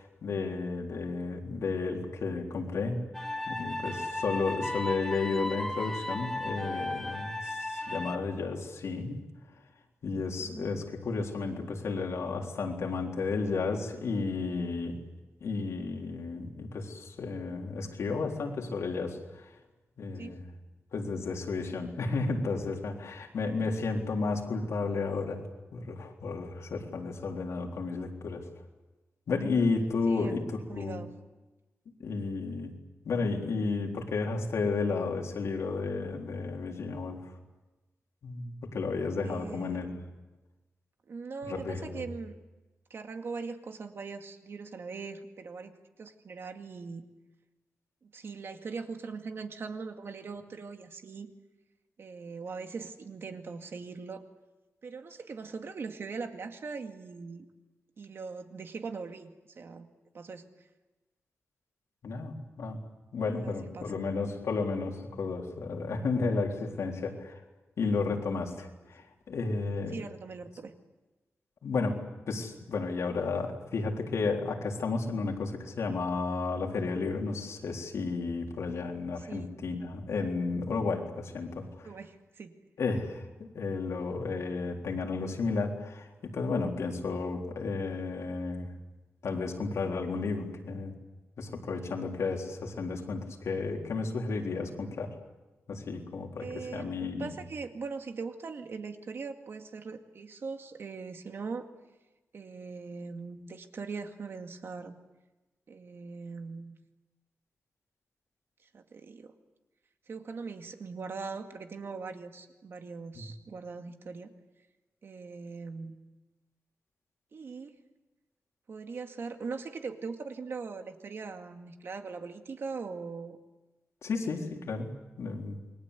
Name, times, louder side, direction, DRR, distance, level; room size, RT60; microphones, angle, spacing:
voice 1, 0.0-3.0 3.5-9.2 10.0-15.0 15.4-19.2 20.0-20.4 20.9-25.5 25.7-28.4 29.3-31.0 32.0-32.7 33.0-37.2 38.2-39.9 41.5-42.0 62.0-62.8 63.1-67.4 67.8-69.0 69.3-69.9 71.6-72.0 72.3-81.9 82.8-88.7 89.2-90.9 91.4-95.1 95.7-96.5 96.7-97.3 113.2-113.3 124.0-125.6, left 4 dB, 85° left, 1 dB, 3.9 m, -32 dB
sound 1, 3.1-8.2, left 1 dB, 5° left, 2.0 m, -35 dB
voice 2, 30.7-31.1 39.2-39.9 41.1-42.4 42.9-47.0 48.0-51.3 52.0-54.2 54.8-57.5 58.0-59.9 60.1-60.7 63.4-63.9 68.8-68.9 69.9-70.7 79.2-79.5 81.8-82.5 96.4-101.7 102.3-105.0 105.7-106.8 108.7-109.3 110.1-114.3 115.0-116.0 117.3-117.8 118.7-123.4, right 4 dB, 55° right, 5 dB, 2.1 m, -41 dB
29.0 x 22.0 x 8.3 m, 1.1 s
wide cardioid pair, 170°, 5 cm